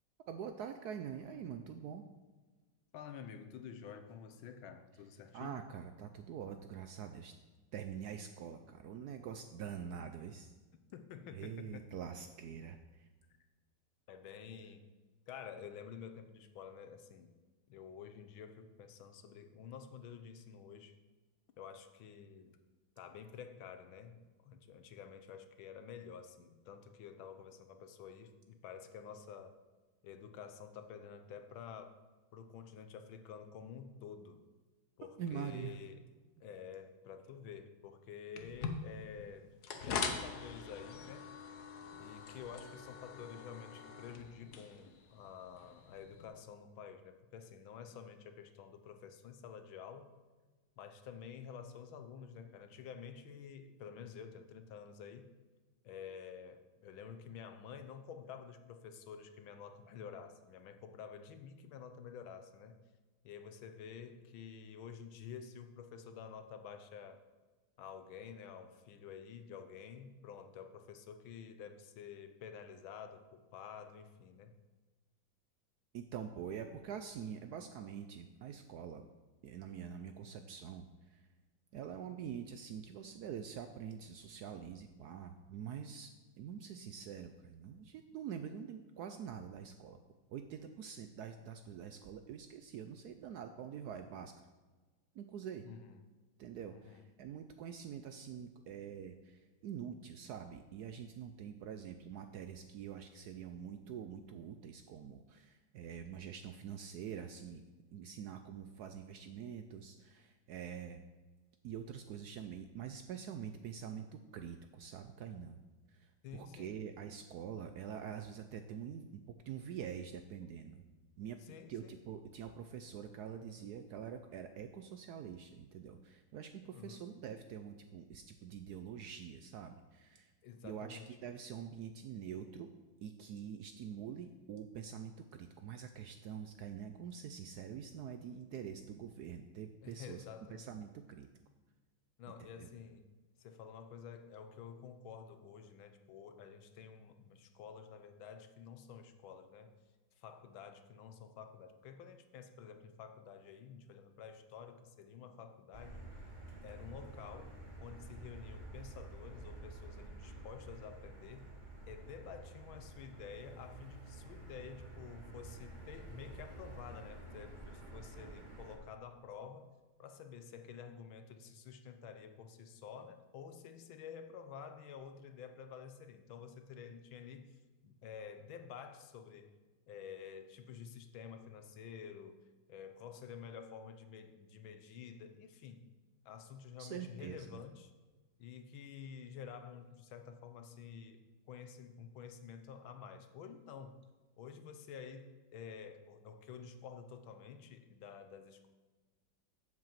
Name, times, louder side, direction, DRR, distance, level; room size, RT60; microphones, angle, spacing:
voice 1, 0.3-2.0 5.3-7.3 7.7-10.5 11.3-13.1 35.2-35.8 75.9-79.1 79.4-81.2 81.7-90.0 90.3-94.3 95.1-95.6 96.4-107.6 107.9-111.0 111.6-115.6 115.9-120.8 121.2-121.4 121.7-130.3 130.6-132.7 133.0-140.2 140.5-141.3 142.6-142.7 186.8-187.5, right 8 dB, 75° right, 8 dB, 0.9 m, -45 dB
voice 2, 2.9-5.6 10.9-11.9 14.1-14.9 15.3-17.3 17.7-21.0 21.6-22.6 23.0-29.6 30.0-32.0 32.3-34.4 35.0-36.1 36.4-41.3 42.0-50.2 50.8-55.3 55.8-62.8 63.2-67.2 67.8-74.5 95.6-96.0 96.7-97.1 116.2-116.8 120.4-120.5 121.4-122.0 126.7-127.1 130.4-131.2 139.8-140.7 142.2-143.1 143.4-149.7 150.2-156.0 156.6-161.5 161.9-169.7 170.0-179.6 179.9-182.4 182.7-185.9 186.2-187.9 188.4-191.2 191.5-194.0 194.4-198.7, left 7 dB, 85° left, 9 dB, 1.6 m, -50 dB
sound 1, 38.4-46.3, left 5 dB, 60° left, 1.2 m, -43 dB
Motor vehicle (road), 155.7-168.7, right 2 dB, 25° right, 1.6 m, -50 dB
7.7 x 5.9 x 7.3 m, 1.3 s
omnidirectional pair, 2.1 m